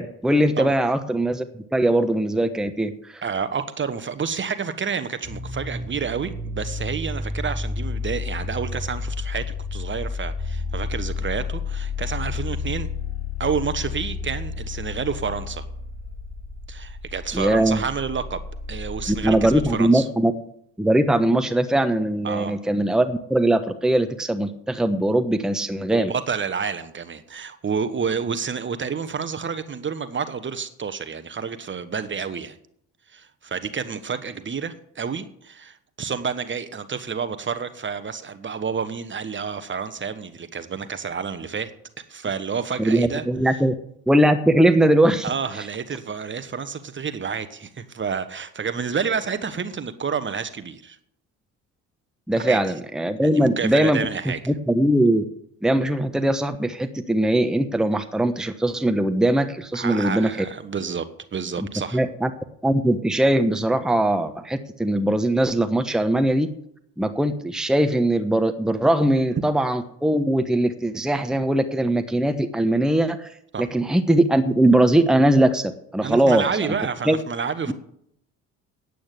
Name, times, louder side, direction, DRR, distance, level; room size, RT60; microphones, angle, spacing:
voice 1, 0.0-3.2 17.3-17.8 19.1-20.3 20.8-26.1 42.8-43.7 44.1-45.3 52.3-54.0 54.5-55.2 55.6-60.3 61.6-61.7 61.9-62.3 62.6-66.5 67.0-73.3 73.6-76.7 77.1-77.2 77.7-77.8, right 1 dB, ahead, 8 dB, 1.0 m, -20 dB
voice 2, 3.2-9.5 9.7-12.9 13.4-15.6 16.7-18.4 18.7-20.1 22.2-22.5 25.9-32.6 33.1-41.7 42.1-43.2 45.2-51.0 52.3-52.6 53.2-54.4 59.7-61.1 61.3-62.0 73.5-73.7 76.0-77.7, right 6 dB, 30° right, 10 dB, 1.2 m, -29 dB
sound 1, 5.2-19.7, left 4 dB, 20° left, 3.7 m, -31 dB
9.4 x 8.5 x 8.2 m, 0.70 s
hypercardioid pair, 65°, 37 cm